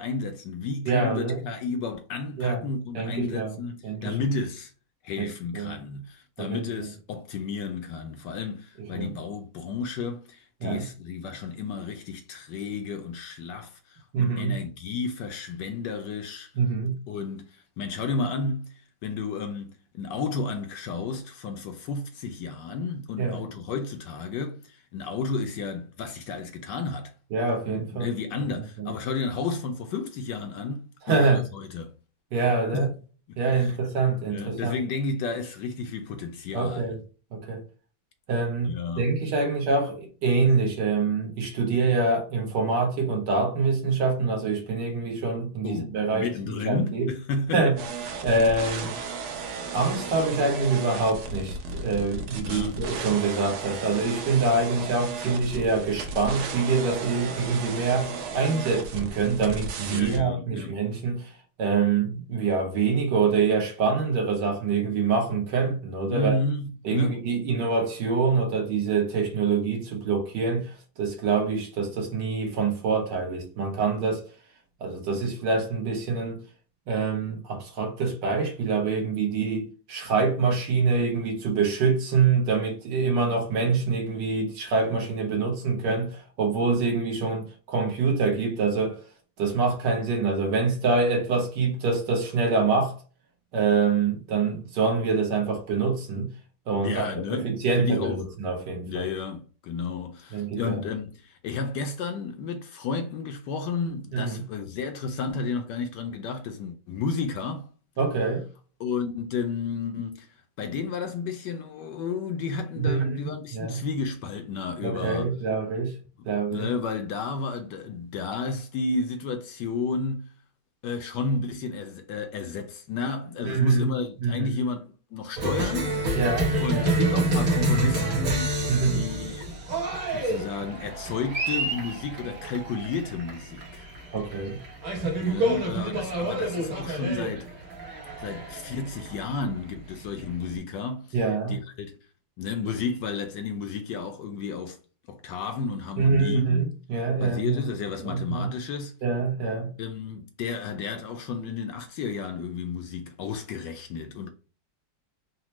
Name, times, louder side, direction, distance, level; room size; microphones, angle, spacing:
voice 1, 0.0-4.7 5.0-16.5 17.1-27.1 27.7-31.9 32.7-32.9 33.3-33.7 34.3-36.9 38.6-39.1 45.6-47.7 52.4-52.8 59.9-60.7 66.1-67.2 96.8-97.5 97.8-98.2 98.9-107.7 108.8-110.3 110.6-115.3 116.5-120.3 120.8-126.0 126.6-128.5 128.9-129.6 130.1-133.9 135.2-137.5 138.2-141.2 141.5-141.9 142.4-144.8 145.1-146.7 147.2-149.0 149.8-154.3, left 4 dB, 75° left, 1.1 m, -32 dB
voice 2, 0.8-1.4 2.4-2.6 2.9-3.6 3.8-4.2 5.2-5.8 6.4-6.9 8.8-9.1 10.6-10.8 14.1-14.6 16.5-17.0 23.2-23.4 27.3-28.1 28.5-28.9 31.0-31.4 32.3-32.9 33.4-34.8 36.5-37.0 37.3-37.6 38.3-47.1 47.5-47.8 48.2-49.0 49.7-61.3 61.6-66.4 66.8-74.2 74.8-76.4 76.9-89.0 89.4-93.0 93.5-96.3 96.7-99.1 100.3-100.8 104.1-104.4 108.0-108.4 112.8-113.8 114.8-115.9 116.2-116.7 123.4-123.9 124.2-124.6 126.1-126.9 128.7-129.0 134.1-134.6 141.1-141.6 146.0-147.7 148.0-148.5 149.0-149.7, right 4 dB, 65° right, 1.5 m, -25 dB
sound 1, 47.8-60.2, right 4 dB, 85° right, 1.5 m, -35 dB
Cheering, 125.4-140.5, right 1 dB, 50° right, 1.4 m, -28 dB
4.1 x 2.1 x 2.9 m
omnidirectional pair, 2.1 m